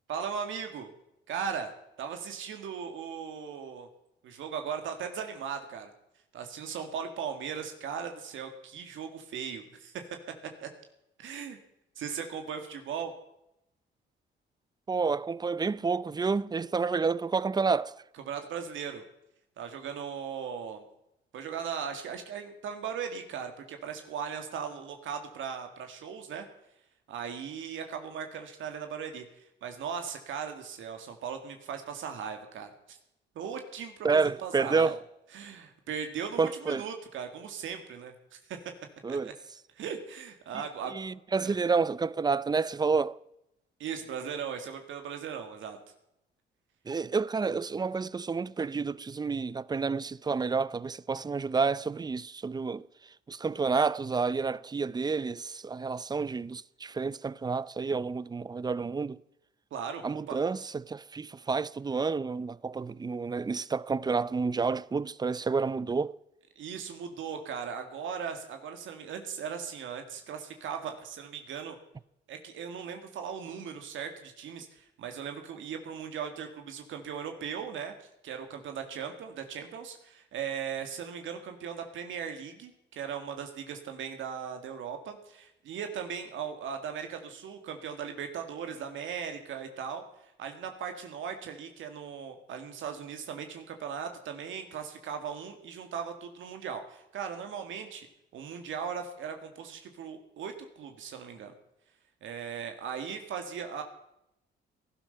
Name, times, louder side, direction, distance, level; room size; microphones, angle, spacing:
voice 1, 0.1-0.9 1.3-1.7 2.0-3.9 4.2-5.9 6.3-9.9 10.6-10.7 11.2-11.6 12.0-13.1 18.3-19.0 19.6-20.8 21.3-26.5 27.1-33.0 33.4-35.0 35.3-38.6 39.1-39.3 39.8-40.9 41.4-41.6 43.8-45.8 59.7-60.4 66.6-71.8 72.3-98.1 98.3-101.5 102.2-103.8, right 7 dB, 75° right, 2.0 m, -38 dB
voice 2, 14.9-18.0 34.0-35.0 36.4-36.8 39.0-39.3 40.9-43.2 46.9-52.8 53.3-59.2 60.0-66.2, right 4 dB, 20° right, 0.5 m, -29 dB
17.5 x 12.0 x 5.6 m
cardioid pair, 90°, 20 cm